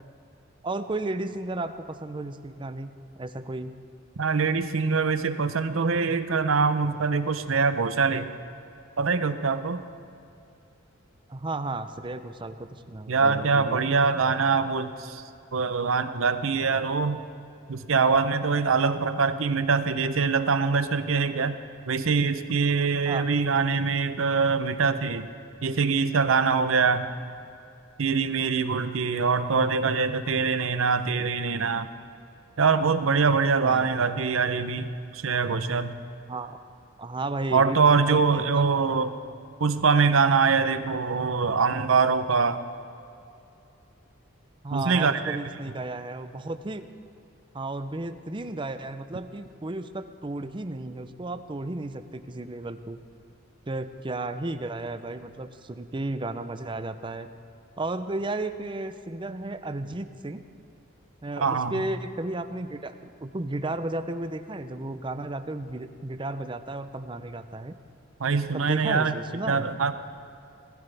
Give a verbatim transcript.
और कोई lady singer आपको पसंद हो जिसके गाने, ऐसा कोई? हाँ, लेडी सिंगर वैसे पसंद तो है, एक नाम उसका देखो, श्रेया घोषाल है। पता है क्या उसका आपको? हाँ हाँ, श्रेया घोषाल को तो सुना है, यार सही क्या बढ़िया बढ़िया गाना बोल वो गा, गाती है यार वो। उसकी आवाज में तो एक अलग प्रकार की मिठास है, जैसे लता मंगेशकर के है क्या, वैसे ही इसके भी हाँ गाने में एक मिठास है। जैसे कि इसका गाना हो गया तेरी मेरी बोल के, और तो और देखा जाए तो तेरे नैना तेरे नैना। यार बहुत बढ़िया बढ़िया गाने गाती है यार ये भी, श्रेया घोषाल। हाँ हाँ भाई, ये और भी तो और जो मतलब एकदम। वो पुष्पा में गाना आया देखो, वो अंगारों का, उसने हाँ, गाने उसको भी उसने गाए। गाया है, वो बहुत ही। हाँ, और बेहतरीन गाया है, मतलब कि कोई उसका तोड़ ही नहीं है, उसको आप तोड़ ही नहीं सकते किसी लेवल पे। तो क्या ही गाया है भाई, मतलब सुन के ही गाना मजा आ जाता है। और तो यार एक सिंगर है अरिजीत सिंह, अ, हाँ उसके हाँ। कभी आपने गिटार, उसको गिटार बजाते हुए देखा है? जब वो गाना गाते हुए गिर- गिटार बजाता है और तब गाने गाता है, भाई सुना तब है ना देखा है यार, उसे, सुना गिटार, है? हाँ।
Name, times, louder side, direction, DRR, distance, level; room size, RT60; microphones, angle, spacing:
voice 1, 0.6-2.9 3.2-3.8 11.3-13.8 23.1-23.2 33.6-34.2 36.3-36.6 37.0-38.8 44.6-46.9 47.5-53.0 53.7-57.3 57.8-60.4 61.2-67.7 68.5-69.7, right 2 dB, 25° right, 10 dB, 0.6 m, -33 dB
voice 2, 4.2-8.3 9.0-9.8 13.1-15.2 15.5-17.2 17.7-21.6 21.9-25.3 25.6-27.1 28.0-31.9 32.6-35.9 37.5-39.1 39.6-42.6 44.7-45.4 61.4-61.8 68.2-69.1 69.5-69.9, right 5 dB, 80° right, 11 dB, 0.7 m, -24 dB
19.5 x 14.5 x 3.4 m, 2.6 s
head